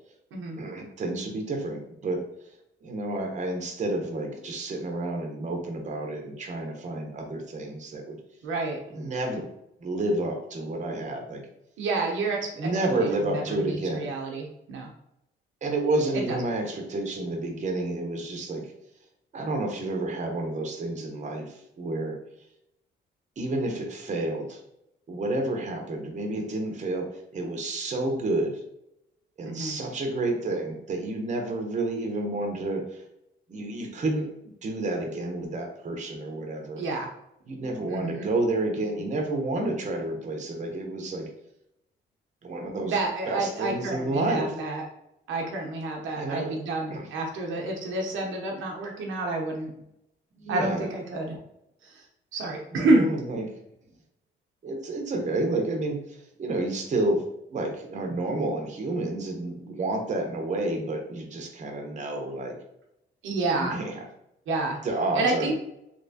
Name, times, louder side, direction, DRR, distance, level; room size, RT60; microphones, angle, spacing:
voice 1, 0.6-2.3 2.8-8.2 8.9-9.5 9.8-11.4 12.6-14.1 15.6-18.7 19.3-22.2 23.4-24.6 25.1-28.6 29.4-33.0 33.5-36.8 37.5-41.3 42.4-43.0 43.3-44.5 46.0-46.6 46.9-47.1 50.4-50.9 52.7-53.5 54.6-62.6 63.6-64.0 64.8-65.5, right 2 dB, 35° right, 2 dB, 0.8 m, -30 dB
voice 2, 8.4-8.8 11.8-12.7 13.0-14.9 16.1-16.4 29.4-29.8 36.8-37.1 37.9-38.3 42.8-44.8 45.3-49.7 50.5-51.4 51.8-52.0 52.3-53.1 63.2-63.7 64.5-64.8 65.1-65.5, right 2 dB, 80° right, 0 dB, 0.7 m, -29 dB
3.3 x 2.9 x 2.7 m, 0.80 s
cardioid pair, 90°, 20 cm